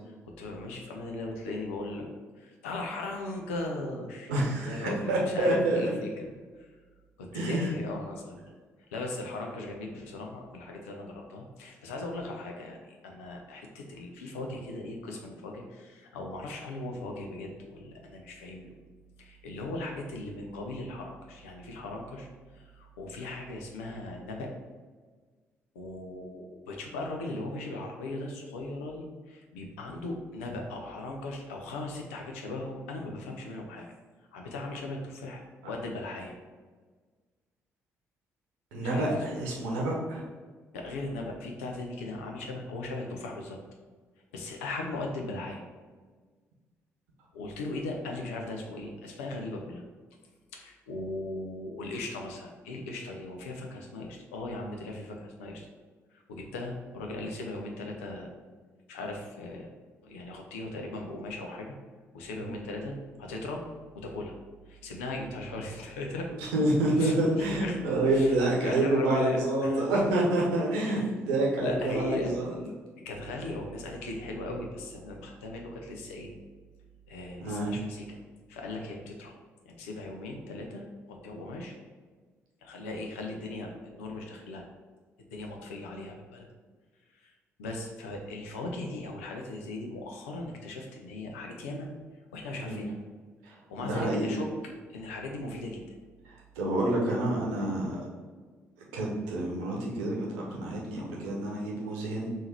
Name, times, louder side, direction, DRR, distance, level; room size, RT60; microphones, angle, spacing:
voice 1, 0.2-2.1 2.4-4.3 4.6-6.1 6.6-6.7 7.2-8.4 8.9-18.7 19.2-24.5 25.7-33.9 34.3-35.4 35.7-36.3 38.8-39.5 40.7-43.6 44.3-45.6 47.3-49.8 50.5-55.7 56.1-58.3 58.9-59.7 60.0-61.7 62.1-63.6 63.9-64.3 64.7-66.3 67.0-67.8 68.1-70.1 70.9-71.0 71.6-72.8 73.0-76.3 77.1-78.2 78.5-79.3 79.7-81.7 82.6-84.6 85.3-86.5 87.2-87.3 87.6-91.9 92.3-93.0 93.7-94.5 94.9-96.0, left 2 dB, 75° left, 1 dB, 0.6 m, -38 dB
voice 2, 4.3-5.9 7.3-7.7 38.7-40.2 62.4-62.5 66.4-72.5 77.4-77.7 92.6-92.9 93.4-94.3 96.2-98.1 98.9-102.3, right 1 dB, 70° right, -3 dB, 1.0 m, -28 dB
3.7 x 2.7 x 4.4 m, 1.4 s
figure-of-eight pair, 40°, 7 cm